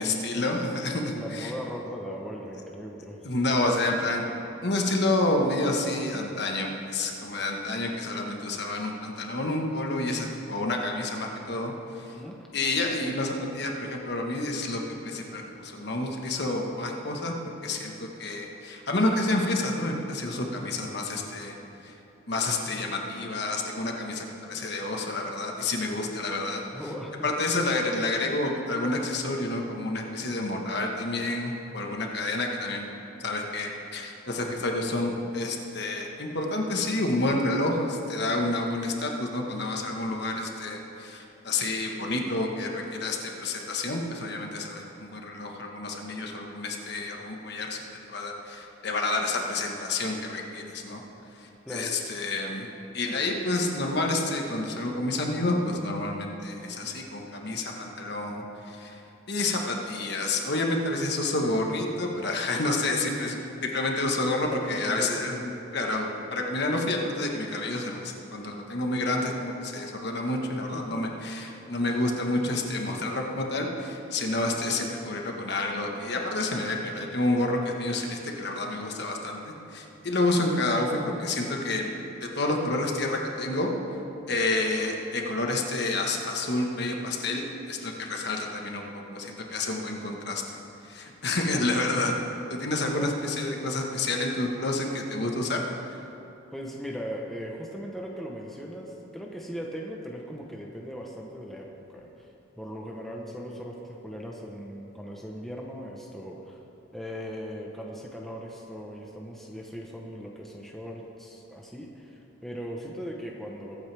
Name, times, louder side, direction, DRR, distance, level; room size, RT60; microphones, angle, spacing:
voice 1, 0.0-1.5 3.2-4.2 4.6-12.2 12.5-17.3 17.6-21.5 21.8-21.9 22.3-26.6 27.2-32.9 33.2-47.8 48.1-51.0 51.3-52.7 52.9-59.0 59.3-65.4 65.7-81.9 82.2-83.7 84.3-90.4 90.8-92.1 92.5-96.0, left 2 dB, 55° left, 1 dB, 1.3 m, -29 dB
voice 2, 1.1-3.2 12.1-12.4 26.7-27.5 51.7-52.0 64.5-65.2 70.7-71.2 92.9-93.3 96.5-102.3 102.6-106.6 106.9-113.8, equal, ahead, -2 dB, 0.9 m, -38 dB
21.5 x 9.0 x 3.4 m, 2.9 s
head